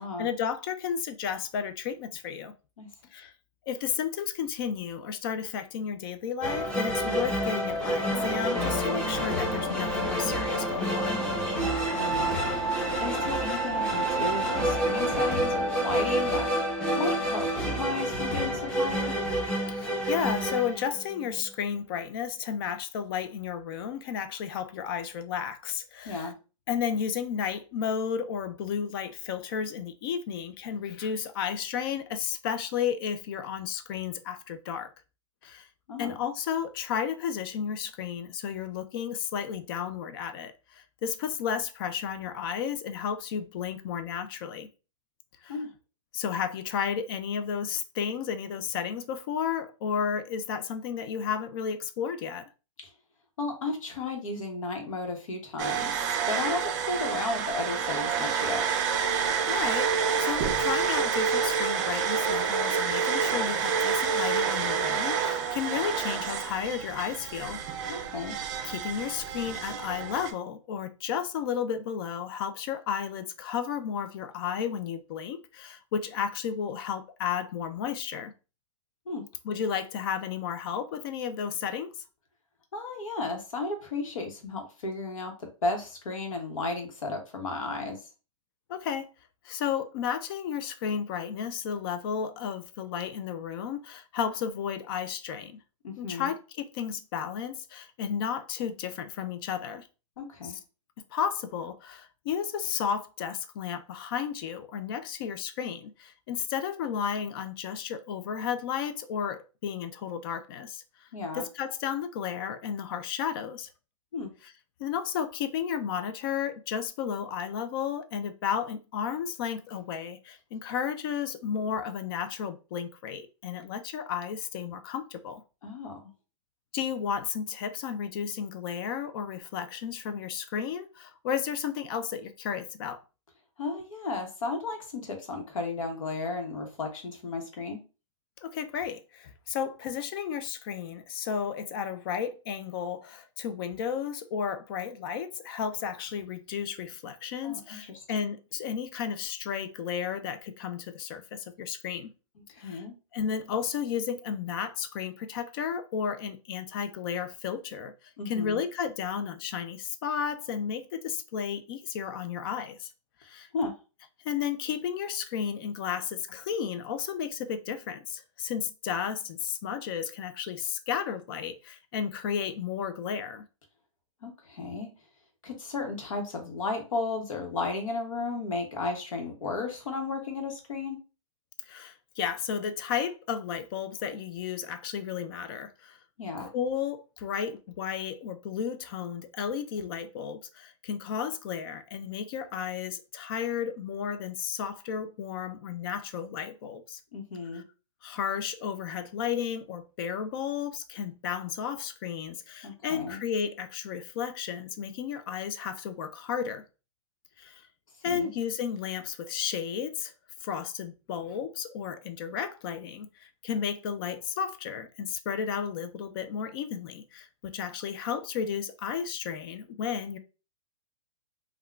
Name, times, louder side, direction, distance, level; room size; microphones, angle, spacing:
voice 1, 0.0-2.5 3.1-3.3 3.7-11.2 19.7-26.3 26.7-34.9 35.4-35.7 36.0-44.7 45.4-45.5 46.1-52.5 59.4-67.6 68.6-78.3 79.4-82.0 88.7-89.1 89.4-95.6 96.0-99.9 100.4-100.5 101.1-111.1 111.3-113.7 114.8-125.4 126.7-133.0 138.4-152.1 152.6-152.8 153.1-157.9 158.3-162.9 163.2-163.5 164.2-173.4 181.7-186.0 186.4-197.0 197.5-197.6 198.0-206.6 207.4-207.6 208.0-210.1 210.4-220.2, left 7 dB, 45° left, 0.4 m, -33 dB
sound 1, 6.4-21.4, right 1 dB, 5° left, 0.7 m, -28 dB
sound 2, 7.6-15.3, right 1 dB, 15° right, 1.0 m, -38 dB
voice 2, 11.5-16.5 16.9-19.2 26.0-26.4 35.9-36.2 45.5-45.7 52.8-52.9 53.4-58.7 67.9-68.4 79.1-79.2 82.7-88.0 95.8-96.3 100.2-100.6 111.1-111.4 114.1-114.3 125.6-126.1 133.6-137.8 147.4-148.0 152.5-152.9 158.2-158.6 163.5-163.7 174.2-174.9 175.4-181.0 186.2-186.5 197.1-197.6 202.6-203.2 208.0-208.3, left 3 dB, 80° left, 1.0 m, -34 dB
some tool, 55.6-70.3, right 6 dB, 35° right, 0.4 m, -28 dB
3.5 x 2.2 x 2.3 m
hypercardioid pair, 145°, 17 cm